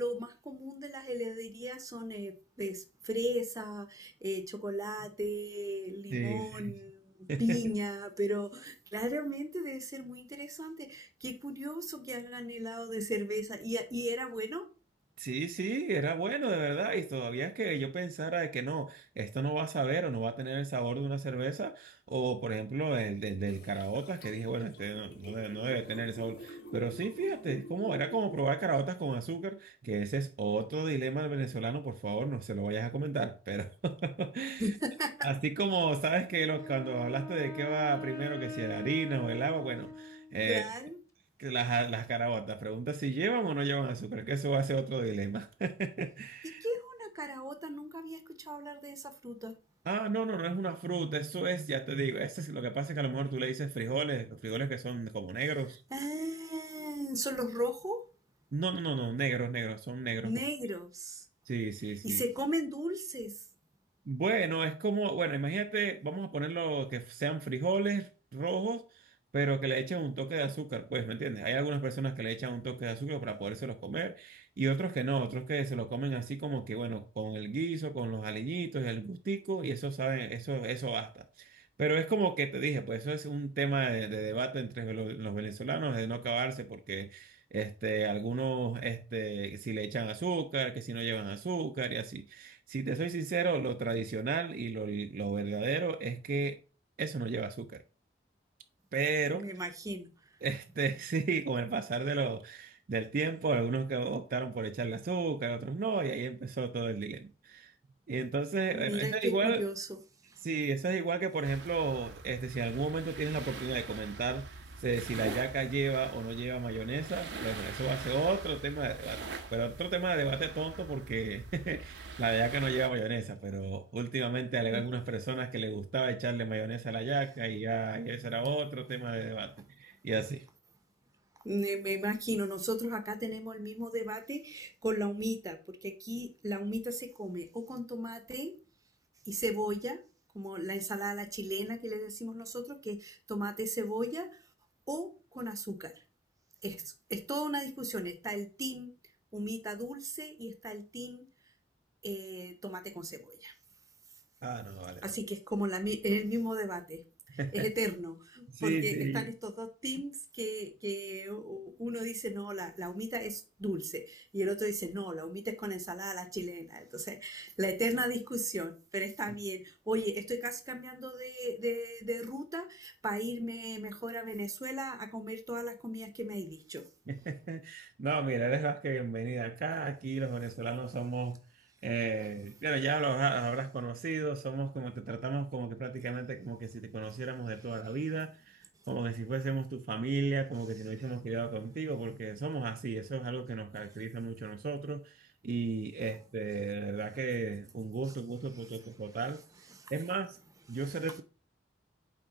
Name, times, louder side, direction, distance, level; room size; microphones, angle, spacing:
voice 1, 0.0-14.7 34.6-35.3 40.4-41.0 46.6-49.5 55.9-58.0 60.2-61.2 61.8-63.3 73.3-73.4 99.3-100.1 108.7-110.0 110.3-110.4 124.7-124.8 131.4-138.5 139.3-140.0 140.3-144.4 144.9-145.9 146.6-148.9 149.3-151.3 152.0-153.5 155.0-157.0 157.3-176.8 191.0-191.1 193.8-193.9 198.1-198.2 198.5-199.1 199.7-199.9 200.7-201.0, right 1 dB, 20° right, 0.7 m, -36 dB
voice 2, 6.1-6.8 7.3-7.6 15.2-34.6 35.2-40.6 41.4-46.6 49.9-55.8 58.5-60.3 61.5-62.2 64.1-68.8 69.3-96.6 97.0-97.8 98.9-99.4 100.4-107.7 108.1-109.6 110.4-129.5 129.8-130.4 154.4-155.1 157.3-157.7 158.5-159.3 177.1-181.4 181.8-188.6 188.9-195.2 195.4-199.4 199.9-200.4 200.7-201.2, right 4 dB, 55° right, 0.4 m, -33 dB
sound 1, 23.5-28.8, equal, 60° left, 1.0 m, -47 dB
Wind instrument woodwind instrument, 36.3-40.5, left 3 dB, 15° left, 1.2 m, -43 dB
sound 2, 111.4-122.9, right 3 dB, 85° right, 0.8 m, -44 dB
8.7 x 3.4 x 3.9 m
head